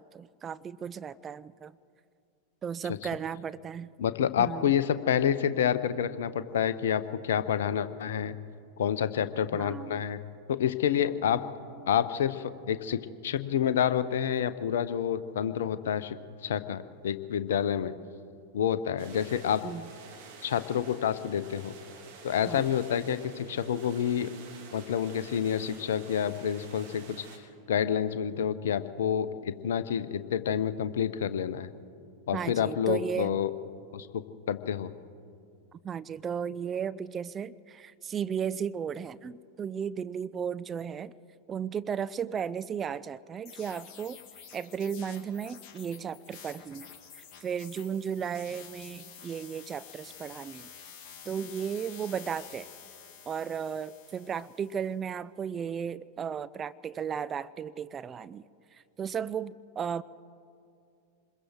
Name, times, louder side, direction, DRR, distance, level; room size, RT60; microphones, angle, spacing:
voice 1, 0.0-1.8 2.6-3.9 4.4-4.7 9.5-10.1 19.6-19.9 22.5-22.7 32.3-33.4 35.7-41.1 41.5-44.2 44.5-50.7 51.3-52.7 53.3-58.4 58.7-60.0, right 7 dB, 25° right, 17 dB, 0.4 m, -35 dB
voice 2, 4.0-8.4 8.8-10.2 10.5-11.4 11.9-16.2 16.4-17.9 18.5-19.6 20.4-21.7 22.2-24.3 24.7-27.3 27.7-31.7 32.3-33.5 33.9-34.2 34.5-34.9, left 9 dB, 60° left, 13 dB, 0.8 m, -28 dB
sound 1, 19.0-27.4, right 5 dB, 50° right, 3.0 m, -50 dB
sound 2, 43.5-54.9, left 7 dB, 35° left, 2.1 m, -49 dB
26.5 x 21.5 x 4.6 m, 2.5 s
figure-of-eight pair, 90°, 0 cm